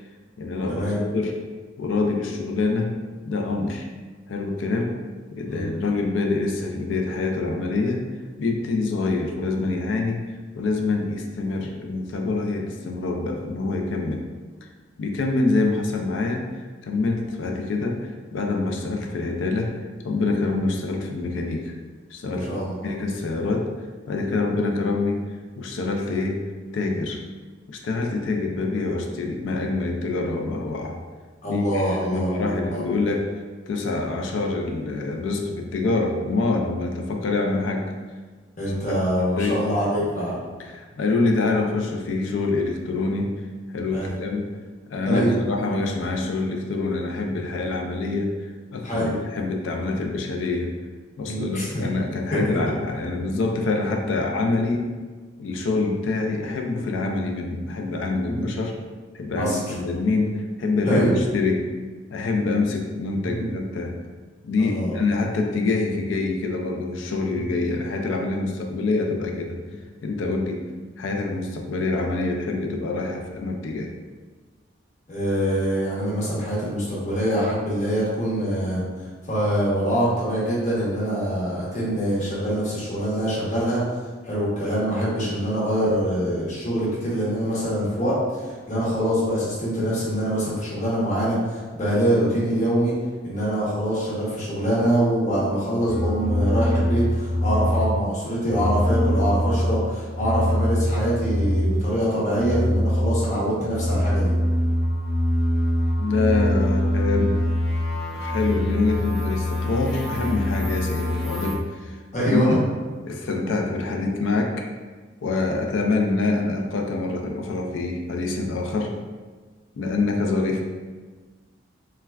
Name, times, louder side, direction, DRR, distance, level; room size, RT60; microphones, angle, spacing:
voice 1, 0.4-1.4 1.8-2.9 3.3-3.9 4.3-5.0 5.3-8.1 8.4-10.3 10.5-14.2 15.0-21.7 22.1-23.7 24.1-25.2 25.6-26.4 26.7-27.2 27.7-31.0 31.5-37.9 39.2-39.6 40.6-43.4 43.7-44.5 44.9-50.8 51.2-54.9 55.4-58.8 59.1-61.7 62.1-64.0 64.4-69.6 70.0-70.7 71.0-73.9 106.0-107.4 108.1-112.6 113.1-114.5 115.2-119.0 119.8-120.6, left 3 dB, 75° left, 2 dB, 0.3 m, -26 dB
voice 2, 22.3-22.9 31.4-32.9 38.6-40.4 43.9-44.1 45.1-45.3 48.8-49.1 51.2-51.7 52.3-52.4 56.9-57.1 58.2-58.4 59.4-59.6 60.3-60.4 60.8-61.1 63.2-63.5 64.6-65.0 67.3-67.5 69.6-69.7 75.1-78.8 79.3-83.8 84.2-92.9 93.2-104.3 112.1-112.5, equal, 40° left, -7 dB, 0.8 m, -24 dB
sound 1, 95.9-98.1 98.4-101.9 102.2-111.6, left 1 dB, ahead, 0.7 m, -24 dB
3.3 x 2.2 x 2.2 m, 1.4 s
head